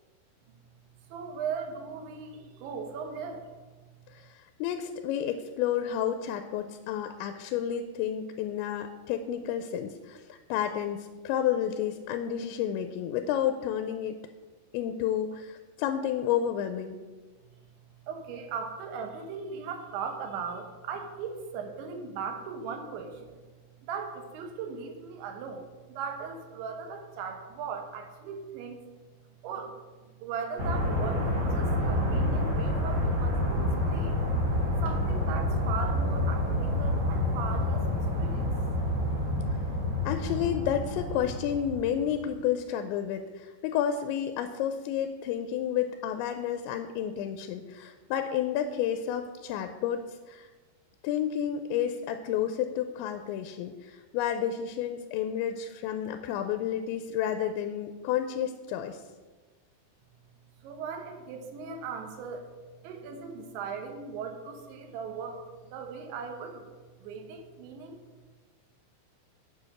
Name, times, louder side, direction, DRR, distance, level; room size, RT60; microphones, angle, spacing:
voice 1, 1.1-3.5 18.1-23.4 23.9-28.8 29.4-29.8 30.1-38.8 60.6-62.5 62.8-66.7 67.0-68.0, right 5 dB, 85° right, 5 dB, 3.5 m, -38 dB
voice 2, 4.1-14.2 14.7-17.0 40.1-50.5 51.0-59.0, left 9 dB, 90° left, 8 dB, 2.9 m, -31 dB
sound 1, 30.6-42.2, left 1 dB, 55° right, 1.1 m, -28 dB
8.5 x 7.6 x 6.5 m, 1.3 s
omnidirectional pair, 5.1 m